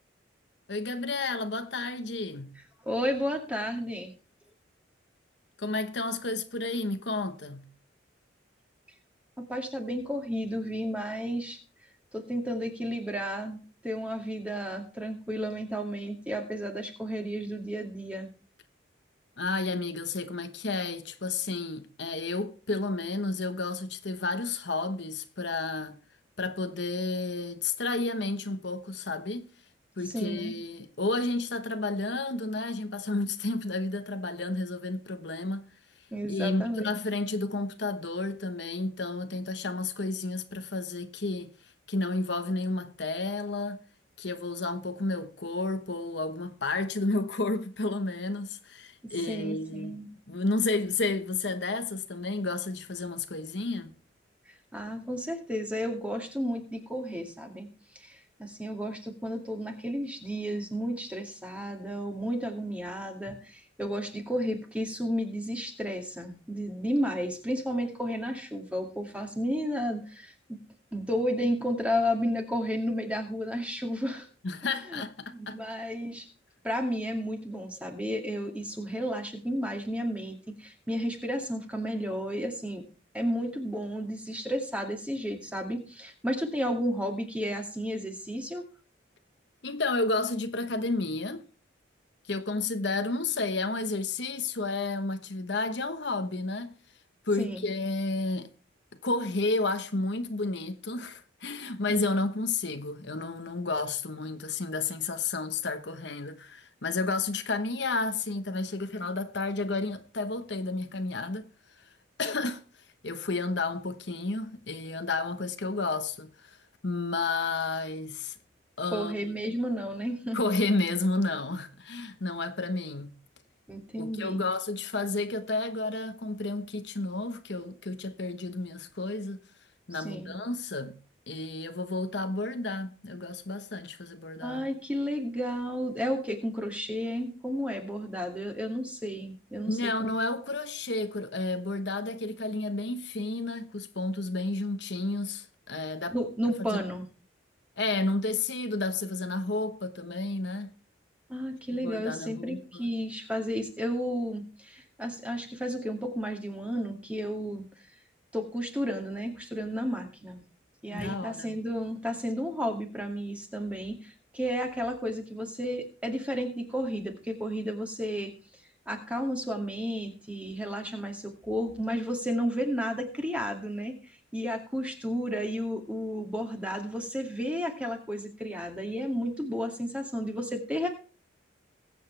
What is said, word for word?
Oi, Gabriela, boa tarde. Oi, boa tarde. Como é que estão as coisas por aí? Me conta. Rapaz, está bem corrido, vi, mas estou tentando equilibrar, ter uma vida tranquila mentalmente, apesar das correrias do dia a dia. Ai, amiga, eu sei como é que é. E, tipo assim, é, eu, pelo menos, eu gosto de ter vários hobbies pra, pra poder distrair a mente um pouco, sabe? Sim, Porque ou a gente tá trabalhando, né? A gente passa muito tempo da vida trabalhando, resolvendo problema. E muito na exatamente. frente do computador também, então eu tento achar umas coisinhas para fazer que, que não envolve nenhuma tela, que eu vou usar um pouco meu corpo, ou alguma parte do meu corpo, pelo menos. Sim, E sim. não sei, você, você é dessas também? Gosta de fazer umas coisinhas? Ah, com certeza. Eu gosto muito de correr, sabe? Assim, eu gosto quando eu estou naqueles dias muito estressada ou muito agoniada, eu gosto de correr porque isso me desestressa de- demais, principalmente correr na chuva. O povo fala assim, menina doida em encontrar a menina correndo no meio da rua na chuva, mas para mim é muito bom, sabe? Eu, isso relaxa demais minha mente, minha respiração fica melhor e assim. É muito bom desestressar desse jeito, sabe? Mas tu tem algum hobby que é assim, exercício? Então, eu gosto de ir para academia, que eu considero, não sei, é um exercício, é uma atividade, é um hobby, né? Sim. Porque correr eu acho muito bonito. Mas eu não consigo, eu não, não gosto muito, assim, da sensação de estar correndo. Mas eu gosto de caminhar, assim, também chega final da tarde, agora eu até voltei da minha caminhada. Eu fui andar um pouquinho, e andar é uma coisa que eu gosto. Mas Correr mesmo não, né? correr mesmo não, não é pra mim. O que eu Entendi. gosto de fazer, que até agora comprei um kit novo, que eu, que eu tinha perdido minhas coisas na Sim. mudança, e eu vou voltar a bordar. Eu gosto bastante de fazer bordado. Ai, que legal. É o que com crochê, hein? Como é bordado? Eu, eu não sei. Eu não sei Não, como. não é o crochê. cro- É, bordado é aquele com a linha bem fina, com os pontos bem juntinhos. É, dá No, no pra fazer. pano. É, num tecido, dá pra você fazer na roupa também, né? Ah, que legal. Eu Bordar na sempre roupa. quis fazer isso. Eu as- acho que faz o quê? Um pouco mais de um ano que eu tô costurando, né? Costurando na máquina. E aí Da tá hora. sendo, tá sendo um hobby para mim isso também, que é aquela coisa que você é diferente de corrida, porque corrida você acalma sua mente, relaxa mais seu corpo, mas você não vê nada criado, né? E a costura e o, o bordado, você vê aquela coisa criada e é muito boa a sensação de você ter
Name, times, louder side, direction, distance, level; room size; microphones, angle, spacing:
voice 1, 0.7-2.6 5.6-7.7 19.4-26.0 26.4-29.5 30.0-35.7 36.3-41.5 41.9-43.8 44.2-50.0 50.3-53.9 74.4-75.6 89.6-91.4 92.3-96.8 97.3-98.5 99.0-111.5 111.8-111.9 112.2-112.6 113.0-116.6 116.8-118.4 118.8-119.3 120.3-123.1 124.0-129.4 129.9-131.0 131.3-134.7 139.7-146.2 146.7-146.8 147.8-150.7 151.7-152.9 160.9-161.6, left 3 dB, 65° left, 1.0 m, -31 dB
voice 2, 2.8-4.1 9.4-11.6 12.1-18.3 30.0-30.5 36.1-36.9 49.0-50.1 54.5-57.7 57.9-70.6 70.9-74.3 74.7-75.0 75.3-76.3 76.6-82.9 83.1-88.6 97.4-97.6 101.9-102.0 118.9-120.4 123.7-124.4 130.0-130.3 134.4-140.1 146.1-147.1 151.3-157.6 158.3-160.4 160.8-168.3 168.9-180.9, equal, 5° right, 2.2 m, -32 dB
22.0 x 8.2 x 3.3 m
head